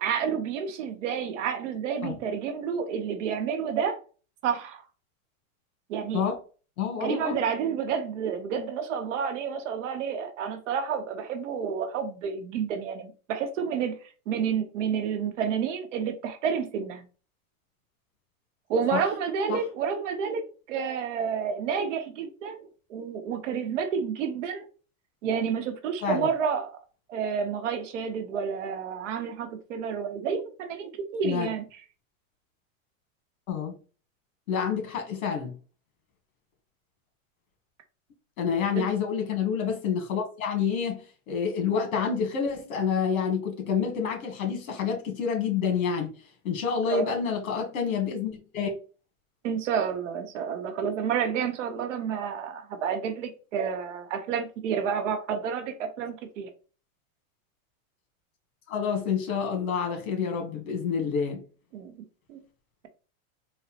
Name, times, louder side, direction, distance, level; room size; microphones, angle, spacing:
voice 1, 0.0-4.0 4.4-4.8 5.9-6.2 7.0-14.0 14.3-17.0 18.7-24.7 25.2-26.8 27.1-31.8 38.7-38.9 46.9-47.1 49.4-56.5 61.7-61.9 62.3-62.4, right 7 dB, 60° right, 0.8 m, -30 dB
voice 2, 6.8-7.4 18.9-19.0 19.5-19.6 26.0-26.3 31.2-31.5 33.5-33.7 34.5-35.5 38.4-46.1 46.4-48.7 58.7-61.4, left 6 dB, 75° left, 1.7 m, -28 dB
4.1 x 2.0 x 4.1 m
supercardioid pair, 170°, 42 cm